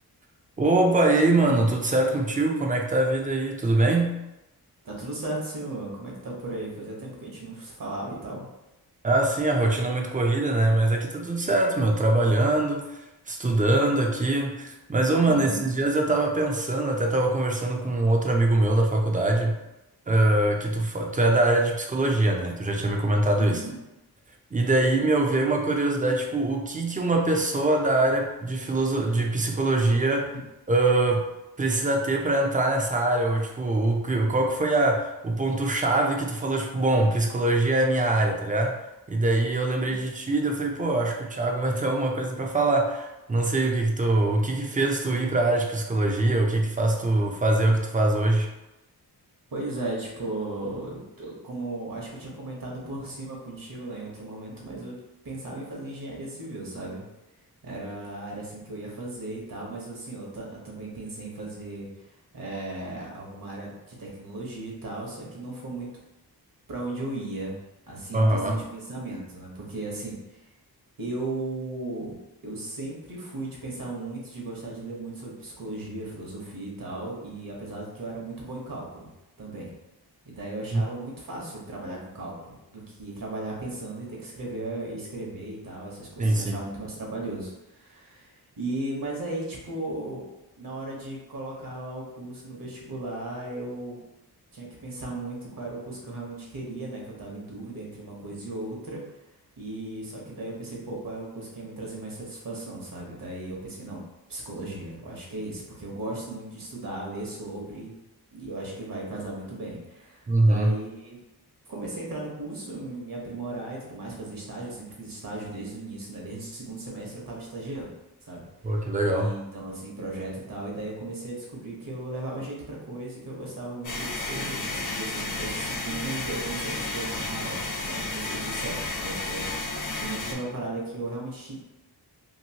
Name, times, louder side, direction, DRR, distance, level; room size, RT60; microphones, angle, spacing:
voice 1, 0.6-4.2 9.0-13.0 13.3-19.6 20.1-23.6 24.5-30.3 30.7-31.3 31.6-38.8 39.1-48.5 68.1-68.6 80.7-80.8 86.2-86.6 110.3-110.7 118.6-119.3, right 2 dB, 20° right, 2 dB, 0.5 m, -23 dB
voice 2, 4.8-8.5 15.3-15.7 23.4-23.8 49.5-55.0 55.2-57.0 57.6-61.9 62.3-66.0 66.7-67.6 67.9-70.4 71.0-79.1 79.4-79.7 80.3-90.2 90.6-94.0 94.5-99.0 99.6-104.0 104.3-107.9 108.3-111.2 111.7-117.9 118.2-131.6, right 2 dB, 55° right, -2 dB, 1.1 m, -36 dB
sound 1, 123.8-130.3, left 2 dB, 50° left, 0.7 m, -32 dB
3.0 x 2.6 x 2.8 m, 0.94 s
wide cardioid pair, 85°, 40 cm